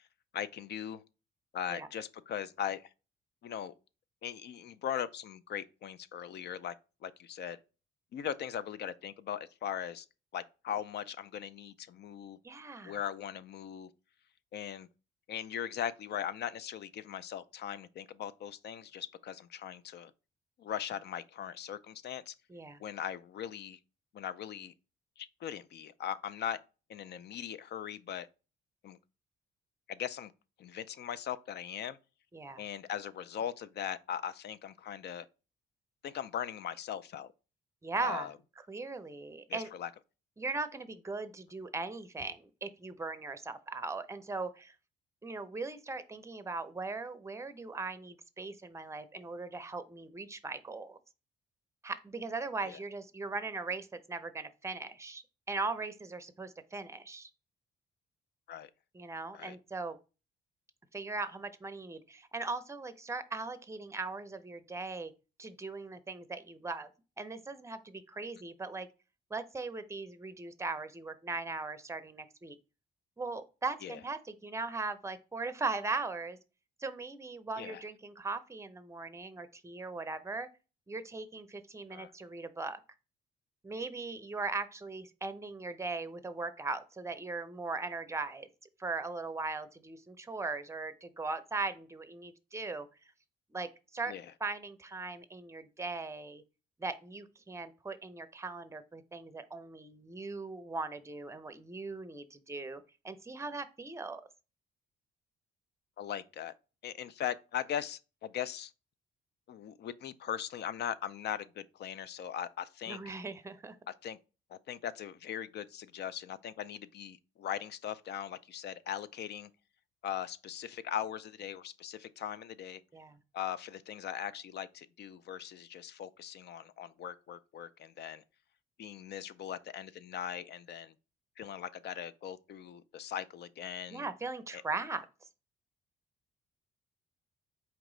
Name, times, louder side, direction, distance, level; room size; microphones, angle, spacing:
voice 1, 0.3-1.0 1.5-2.8 3.4-3.7 4.2-6.7 7.0-7.6 8.1-10.1 10.3-12.4 12.8-13.9 14.5-14.9 15.3-20.1 20.6-22.3 22.8-23.8 24.1-24.7 25.2-26.6 26.9-28.3 28.8-29.0 29.9-30.3 30.6-32.0 32.6-35.2 36.0-37.3 38.0-38.3 39.5-39.9 52.6-52.8 58.5-58.7 59.3-59.6 73.8-74.0 77.6-77.8 81.9-82.1 94.1-94.3 106.0-106.5 106.8-108.7 109.5-113.1 113.9-114.2 114.5-119.5 120.0-122.8 123.3-128.2 128.8-130.9 131.4-134.1 134.5-134.6, left 9 dB, 60° left, 0.4 m, -39 dB
voice 2, 12.4-13.0 22.5-22.8 32.3-32.6 37.8-38.3 38.7-39.7 40.4-44.7 45.2-51.0 51.8-57.3 58.9-60.0 60.9-65.1 65.4-66.9 67.2-68.9 69.3-72.6 73.2-76.4 76.8-80.5 80.9-82.8 83.6-88.5 88.8-92.9 93.5-94.1 94.4-96.4 96.8-104.2 112.9-113.8 122.9-123.2 133.9-135.0, right 3 dB, 15° right, 0.6 m, -39 dB
4.4 x 3.0 x 3.7 m
cardioid pair, 90°, 20 cm